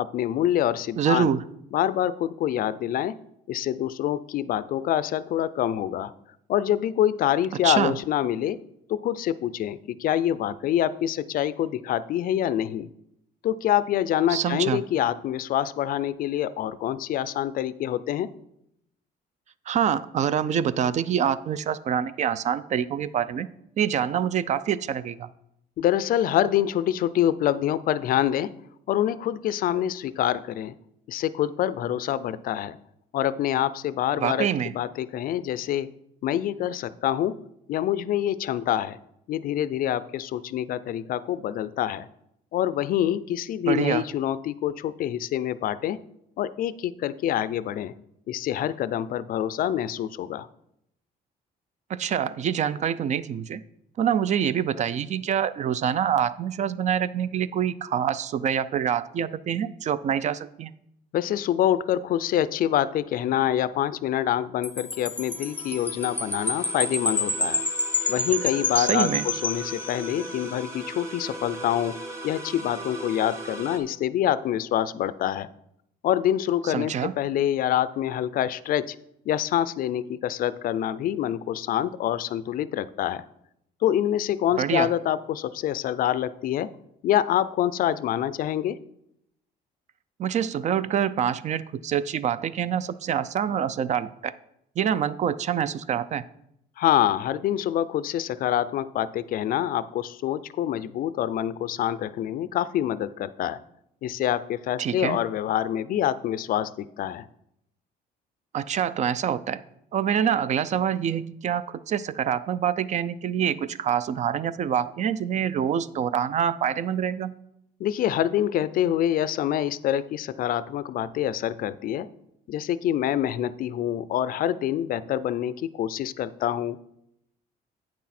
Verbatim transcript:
अपने मूल्य और सिद्धांत ज़रूर। बार-बार खुद को याद दिलाएं। इससे दूसरों की बातों का असर थोड़ा कम होगा। और जब भी कोई तारीफ या अच्छा। आलोचना मिले, तो खुद से पूछें कि क्या ये वाकई आपकी सच्चाई को दिखाती है या नहीं। तो क्या आप यह जानना समझा। चाहेंगे कि आत्मविश्वास बढ़ाने के लिए और कौन सी आसान तरीके होते हैं? हाँ, अगर आप मुझे बता दें कि आत्मविश्वास बढ़ाने के आसान तरीकों के बारे में, तो ये जानना मुझे काफ़ी अच्छा लगेगा। दरअसल हर दिन छोटी-छोटी उपलब्धियों पर ध्यान दें और उन्हें खुद के सामने स्वीकार करें। इससे खुद पर भरोसा बढ़ता है। और अपने आप से बार-बार वाक़ई अच्छी में? बातें कहें, जैसे मैं ये कर सकता हूँ या मुझ में ये क्षमता है। ये धीरे-धीरे आपके सोचने का तरीका को बदलता है। और वहीं किसी भी बढ़िया। नई चुनौती को छोटे हिस्से में बांटें और एक-एक करके आगे बढ़ें। इससे हर कदम पर भरोसा महसूस होगा। अच्छा, ये जानकारी तो नहीं थी मुझे। तो ना मुझे ये भी बताइए कि क्या रोज़ाना आत्मविश्वास बनाए रखने के लिए कोई ख़ास सुबह या फिर रात की आदतें हैं, जो अपनाई जा सकती हैं? वैसे सुबह उठकर खुद से अच्छी बातें कहना या पाँच मिनट आंख बंद करके अपने दिल की योजना बनाना फायदेमंद होता है। वहीं कई बार सही रात में? को सोने से पहले दिन भर की छोटी सफलताओं या अच्छी बातों को याद करना, इससे भी आत्मविश्वास बढ़ता है। और दिन शुरू करने समझा। से पहले या रात में हल्का स्ट्रेच या सांस लेने की कसरत करना भी मन को शांत और संतुलित रखता है। तो इनमें से कौन सी बढ़िया। आदत आपको सबसे असरदार लगती है, या आप कौन सा आजमाना चाहेंगे? मुझे सुबह उठकर पाँच मिनट खुद से अच्छी बातें कहना सबसे आसान और असरदार लगता है। ये ना मन को अच्छा महसूस कराता है। हाँ, हर दिन सुबह खुद से सकारात्मक बातें कहना आपको सोच को मजबूत और मन को शांत रखने में काफ़ी मदद करता है। इससे आपके ठीक फैसले है। और व्यवहार में भी आत्मविश्वास दिखता है। अच्छा, तो ऐसा होता है। और मेरा ना अगला सवाल ये है कि क्या खुद से सकारात्मक बातें कहने के लिए कुछ खास उदाहरण या फिर वाक्य हैं जिन्हें रोज़ दोहराना फ़ायदेमंद रहेगा? देखिए, हर दिन कहते हुए यह समय इस तरह की सकारात्मक बातें असर करती है, जैसे कि मैं मेहनती हूँ और हर दिन बेहतर बनने की कोशिश करता हूँ।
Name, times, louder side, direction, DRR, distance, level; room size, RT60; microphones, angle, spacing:
voice 1, 0.0-1.3 1.7-3.2 3.5-6.1 6.5-8.6 8.9-12.9 13.4-18.3 25.8-28.5 28.9-30.7 31.1-32.8 33.1-34.5 34.7-35.9 36.2-37.4 37.7-39.0 39.3-42.1 42.5-46.0 46.4-47.9 48.3-50.5 61.1-67.6 68.1-71.9 72.2-75.5 76.0-79.0 79.3-83.2 83.8-86.7 87.0-88.8 96.8-103.6 104.0-107.3 117.8-122.1 122.5-126.8, left 11 dB, 55° left, 16 dB, 0.4 m, -26 dB
voice 2, 1.0-1.4 7.6-8.0 14.3-14.8 19.7-23.5 23.8-25.3 34.2-34.7 43.7-44.0 51.9-53.6 54.0-60.7 68.8-69.2 76.6-77.2 84.6-84.9 90.2-94.3 94.8-96.2 104.8-105.2 108.5-109.6 109.9-117.4, right 8 dB, 45° right, 16 dB, 0.4 m, -26 dB
Wind chime, 64.6-70.3, left 3 dB, 10° left, 0.6 m, -29 dB
sound 1, 64.7-73.8, right 1 dB, 15° right, 1.5 m, -39 dB
8.7 x 6.1 x 4.2 m, 0.77 s
cardioid pair, 110°, 17 cm